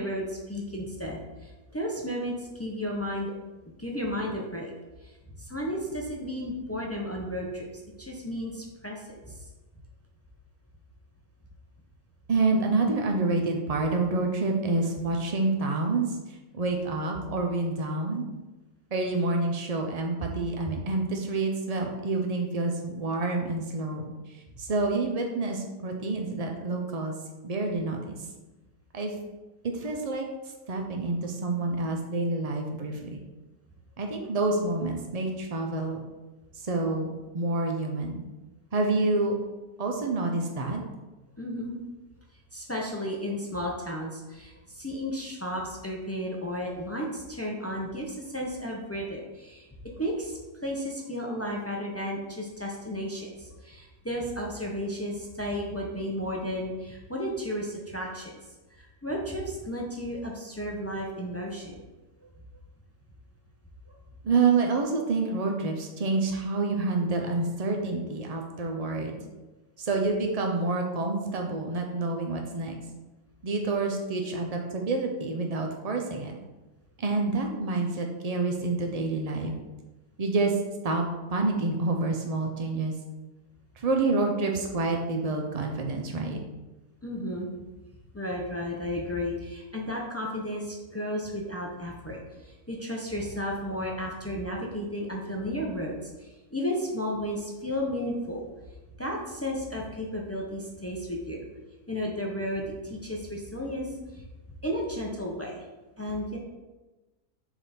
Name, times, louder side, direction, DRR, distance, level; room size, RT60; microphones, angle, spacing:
voice 1, 0.0-3.3 3.8-4.7 5.0-5.1 5.4-7.7 8.0-9.3 41.4-41.8 42.5-58.3 58.8-61.8 87.0-87.5 88.1-98.5 99.0-101.4 101.9-104.2 104.6-105.6 106.0-106.4, equal, 20° left, -2 dB, 0.4 m, -33 dB
voice 2, 12.3-16.2 16.5-18.3 18.9-27.1 27.4-28.2 28.9-29.1 29.6-30.3 30.7-33.2 34.0-36.0 36.7-38.2 38.7-39.3 39.8-40.8 64.2-69.2 69.8-72.8 73.4-76.4 77.0-79.5 80.2-80.5 80.8-82.9 83.8-86.4, right 3 dB, 70° right, 2 dB, 0.3 m, -28 dB
7.1 x 3.5 x 4.2 m, 1.1 s
omnidirectional pair, 1.7 m